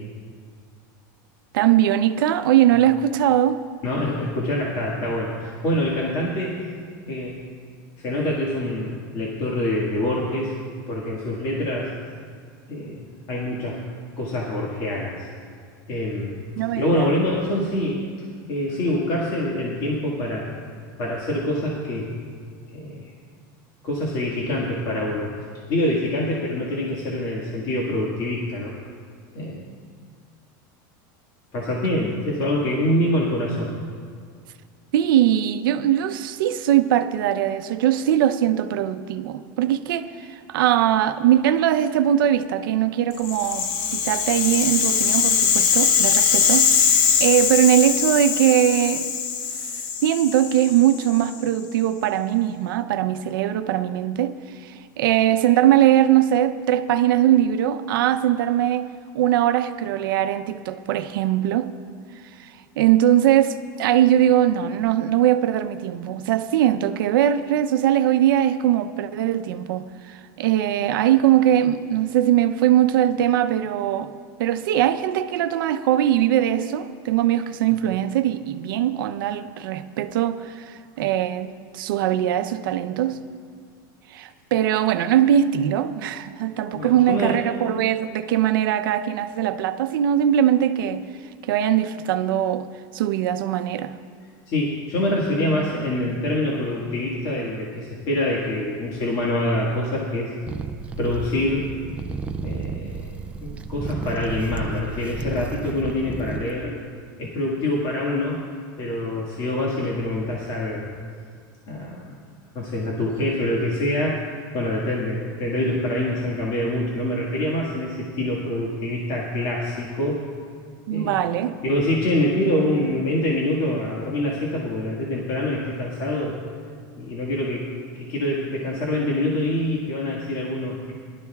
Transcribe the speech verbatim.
Tan biónica, oye, no la he escuchado. ¿No? Escucharla está, está bueno. Bueno, el cantante eh, se nota que es un lector de, de Borges, porque en sus letras eh, hay muchas cosas borgianas. Eh, No me pero bueno, digas. volviendo a eso, sí, eh, sí, buscarse el, el tiempo para, para hacer cosas que, eh, cosas edificantes para uno. Digo edificantes, pero no tienen que ser en el sentido productivista, ¿no? Eh, Pasatiempos, eso es algo que un mimo al corazón. Sí, yo, yo sí soy partidaria de eso, yo sí lo siento productivo, porque es que, ah, mirándolo desde este punto de vista, que no quiero como quitarte ahí en tu opinión, por supuesto, le respeto, eh, pero en el hecho de que siento que es mucho más productivo para mí misma, para mi cerebro, para mi mente, eh, sentarme a leer, no sé, tres páginas de un libro, a sentarme una hora a scrollear en TikTok, por ejemplo. Entonces, ahí yo digo, no, no, no voy a perder mi tiempo. O sea, siento que ver redes sociales hoy día es como perder el tiempo. Eh, ahí como que, no sé si me fui mucho del tema, pero, pero sí, hay gente que lo toma de hobby y vive de eso. Tengo amigos que son influencers y, y bien, onda, respeto eh, sus habilidades, sus talentos. Pero bueno, no es mi estilo. Tampoco es No, yo una carrera por me, ver de qué manera cada quien hace la plata, sino simplemente que, que vayan disfrutando su vida a su manera. sí, yo me refería más en el término productivista del de que se espera de que un ser humano haga cosas que es producir eh, cosas para alguien más. Me refiero a ese ratito que uno tiene para leer, es productivo para uno, pero si vos vas y le preguntás a, a, no sé, a tu jefe o lo que sea, bueno, depende, depende, los paradigmas han cambiado mucho, ¿no? Me refería más en ese estilo productivista clásico. eh, Vale. y vos decís, che, me tiro un veinte minutos a dormir la siesta porque me levanté temprano y estoy cansado y no quiero que, que quiero descansar veinte minutos y que van a decir algunos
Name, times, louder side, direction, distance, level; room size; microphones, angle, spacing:
voice 1, 1.5-3.6 16.6-17.1 34.9-49.1 50.0-54.3 54.6-61.7 62.4-74.1 74.4-83.2 84.1-91.0 91.4-92.7 92.9-93.9 120.9-121.6, right 11 dB, 80° right, 0.7 m, -21 dB
voice 2, 3.8-6.6 7.1-7.4 8.0-10.5 10.9-11.9 12.7-13.8 14.2-15.3 15.9-16.4 16.7-18.0 18.5-20.5 21.0-22.1 22.7-23.1 23.8-25.3 25.7-28.8 29.3-29.6 31.5-33.8 86.7-87.3 94.5-100.3 101.0-101.7 102.4-106.7 107.2-108.4 108.8-110.9 111.7-112.1 112.5-114.2 114.5-120.2 120.9-121.2 121.6-126.3 127.0-127.7 128.0-130.9, left 1 dB, 40° left, 1.8 m, -25 dB
Rattle (instrument), 43.2-51.4, left 7 dB, 65° left, 1.1 m, -21 dB
sound 1, 100.5-106.6, right 4 dB, 10° right, 0.4 m, -33 dB
21.5 x 12.5 x 2.4 m
supercardioid pair, 160°, 11 cm